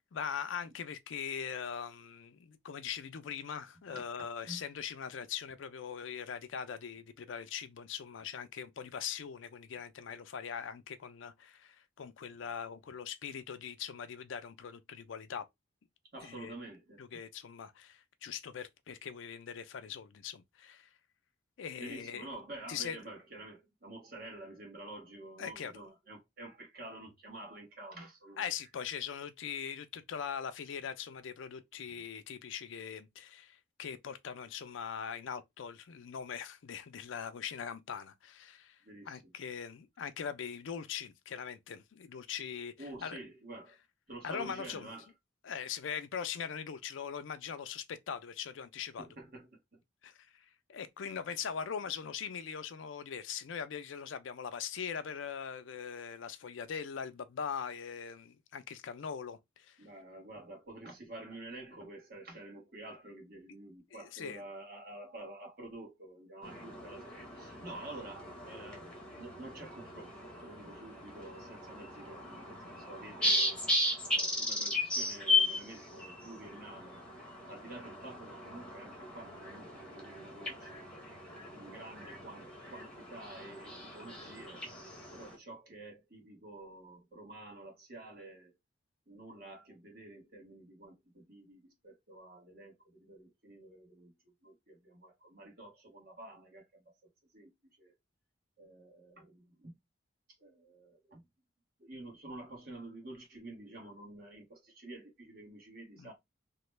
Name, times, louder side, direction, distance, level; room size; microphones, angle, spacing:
voice 1, 0.1-15.4 16.2-16.5 17.0-20.9 21.6-22.3 22.7-23.0 25.4-25.7 28.4-38.8 39.1-42.7 43.0-43.2 44.2-44.9 45.4-49.1 50.0-59.8 63.9-64.4 106.0-106.1, left 7 dB, 80° left, 0.4 m, -41 dB
voice 2, 3.9-4.6 16.1-17.0 21.8-28.5 38.8-39.3 42.8-43.8 44.1-45.1 49.0-49.8 59.8-73.6 74.1-77.0 77.4-81.0 81.5-84.6 85.1-88.6 89.1-94.1 94.4-96.9 97.3-97.5 97.8-97.9 98.6-99.8 100.3-101.2 101.8-106.1, right 2 dB, 50° right, 1.2 m, -49 dB
sound 1, 66.4-85.4, left 2 dB, 5° left, 0.8 m, -37 dB
3.0 x 2.1 x 3.1 m
head